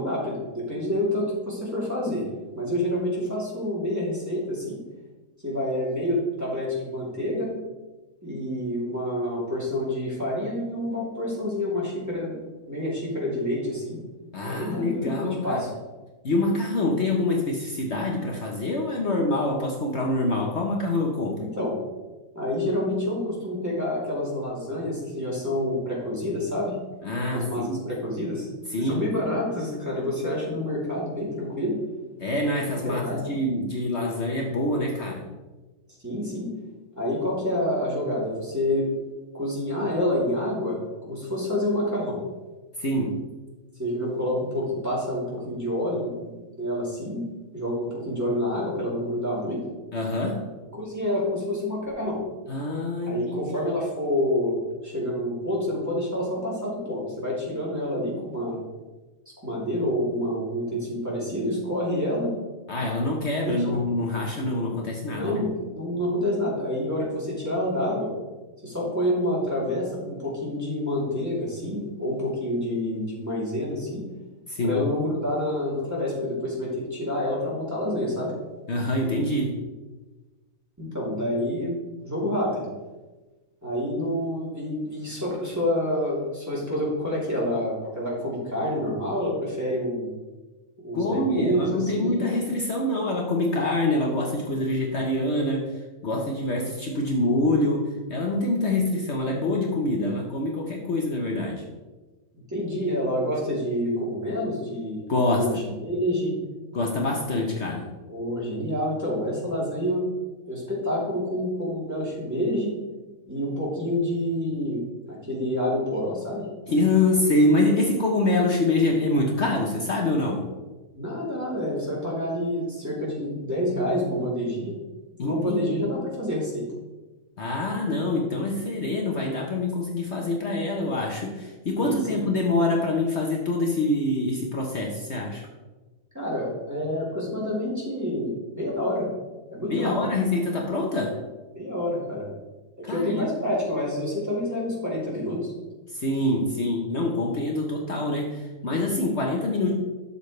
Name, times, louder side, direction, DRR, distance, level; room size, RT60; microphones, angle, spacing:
voice 1, 0.0-2.3 2.5-4.8 5.4-7.5 8.2-12.4 12.7-14.0 14.4-15.7 21.4-21.8 22.3-26.7 27.3-28.5 28.8-31.8 32.9-33.3 36.0-36.5 37.0-38.9 39.3-40.8 41.1-42.2 43.8-47.3 47.5-49.6 50.8-52.2 53.1-58.6 59.4-62.3 63.3-63.8 65.1-68.1 68.6-74.0 74.6-78.3 80.8-81.8 82.0-82.7 83.6-90.1 90.8-92.3 102.5-105.1 105.3-106.3 108.1-110.1 110.5-112.7 113.3-116.4 120.9-124.8 125.2-126.7 131.8-132.3 136.1-139.1 139.5-140.0 141.5-142.3 142.9-145.5, left 1 dB, 10° right, -6 dB, 3.0 m, -28 dB
voice 2, 14.3-15.6 16.2-21.5 27.0-27.8 28.7-29.1 32.2-35.2 42.8-43.3 49.9-50.5 52.5-53.4 62.7-65.4 74.5-74.8 78.7-79.6 90.9-101.6 105.1-105.6 106.7-107.9 116.7-120.5 125.2-125.6 127.4-135.5 139.7-141.2 142.8-143.3 145.9-149.7, left 2 dB, 55° left, 0 dB, 1.2 m, -25 dB
12.5 x 6.9 x 3.2 m, 1.2 s
omnidirectional pair, 1.5 m